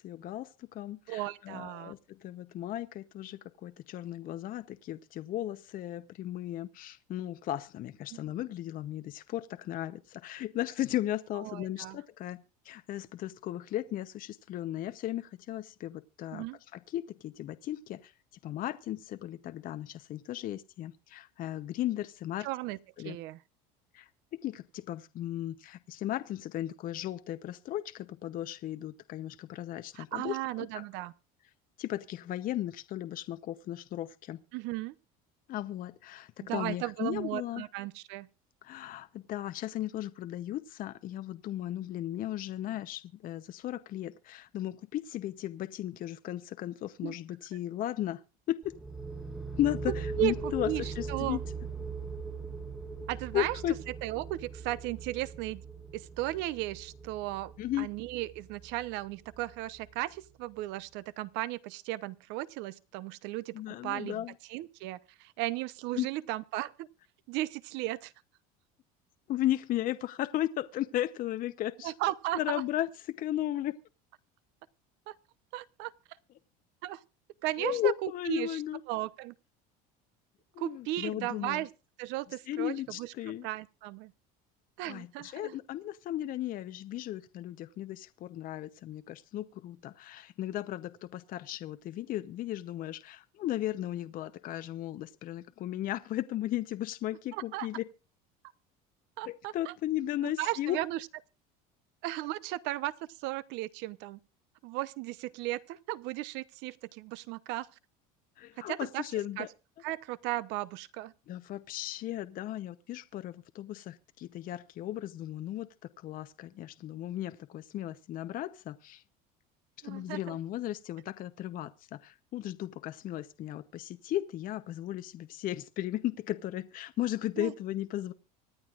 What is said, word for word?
с её галстуком, Ой, а, да. с этой вот майкой тоже какой-то, чёрные глаза, такие вот эти волосы прямые. Ну, классно, мне кажется, она выглядела, мне до сих пор так нравится. Знаешь, кстати, у меня осталась Ой, одна мечта да. такая, э, с подростковых лет неосуществлённая. Я всё время хотела себе вот, а, Мгм. башмаки, такие эти ботинки, типа мартинсы были тогда, но щас они тоже есть, и, э, гриндерсы, Чёрные мартинсы были. такие. Такие, как типа в м, если мартинсы, то они такой жёлтой прострочкой по подошве идут, такая немножко прозрачная подошва, А, ну да, ну да. типа таких военных, что ли, башмаков на шнуровке. Мгм. А, вот. Тогда у Да, меня это их было не было. модно раньше. Да, щас они тоже продаются. Я вот думаю: "Ну, блин, мне уже, знаешь, э, за сорок лет". Думаю, купить себе эти ботинки уже в конце концов, может быть, и ладно. Надо Купи, мечту купи, что? осуществить. А ты знаешь, что с Хоть этой обувью, кстати, интересная ид история есть, что Мгм. они изначально у них такое хорошее качество было, что эта компания почти обанкротилась, потому что люди покупали их Да-да-да. ботинки, и они им М. служили там по десять лет. В них меня и похоронят, ты на это намекаешь? Пора брать, сэкономлю. Конечно, Ой, не купи, могу. что? Как Купи Я их вот давай, думаю, с этой жёлтой все не строчкой, будешь мечты. крутая самая. Ой, слушай, э, а мне на самом деле они, я виж вижу их на людях, мне до сих пор нравится, мне кажется, ну, круто. Иногда, правда, кто постарше, вот ты види видишь, думаешь: "Ну, наверно, у них была такая же молодость, примерно как у меня, поэтому они эти башмаки купили". Кто-то не Ну, знаешь, доносил. наверно, уж так лучше оторваться в сорок лет, чем там в восемьдесят лет будешь идти в таких башмаках. Хотя А, тогда все слушай, да. скажут: "Какая крутая бабушка". Да, вообще, да. Я вот вижу порой в автобусах какие-то яркие образы, думаю: "Ну, вот это класс, конечно". Думаю, мне б такой смелости набраться, чтобы в зрелом возрасте вот так вот отрываться. Вот жду, пока смелость меня вот посетит, и я позволю себе все эксперименты, которые, может быть, до этого не позво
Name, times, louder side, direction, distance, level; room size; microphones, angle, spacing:
voice 1, 0.0-16.4 16.7-18.1 18.4-22.5 23.0-23.2 23.9-30.8 31.8-34.4 35.5-37.6 38.6-48.2 48.5-48.7 49.6-51.4 53.3-53.8 57.6-57.9 63.5-64.3 65.9-66.1 69.3-71.9 72.3-73.7 77.6-78.8 80.5-81.6 82.5-83.5 84.8-97.9 99.2-100.8 108.4-109.5 111.3-115.7 116.0-119.0 119.8-128.1, left 13 dB, 50° left, 0.8 m, -36 dB
voice 2, 1.1-1.9 8.1-8.2 11.4-12.0 16.3-16.6 22.4-22.8 23.0-23.4 29.9-31.1 34.5-34.9 36.4-38.3 47.0-47.2 49.9-51.4 53.1-53.6 54.0-55.6 55.9-57.5 57.8-66.9 67.3-68.1 71.8-72.6 75.1-75.2 75.5-75.9 76.8-77.0 77.4-78.6 78.9-79.3 80.6-81.7 82.0-83.1 83.4-84.1 84.8-85.5 97.3-97.7 99.2-99.7 100.2-101.1 102.0-102.9 103.2-104.2 104.6-107.7 108.7-109.1 109.4-109.5 109.8-111.1 119.8-120.4 127.4-127.5, right 16 dB, 70° right, 0.9 m, -35 dB
sound 1, 48.6-60.2, right 3 dB, ahead, 1.3 m, -40 dB
25.5 x 9.5 x 2.5 m
supercardioid pair, 115°, 19 cm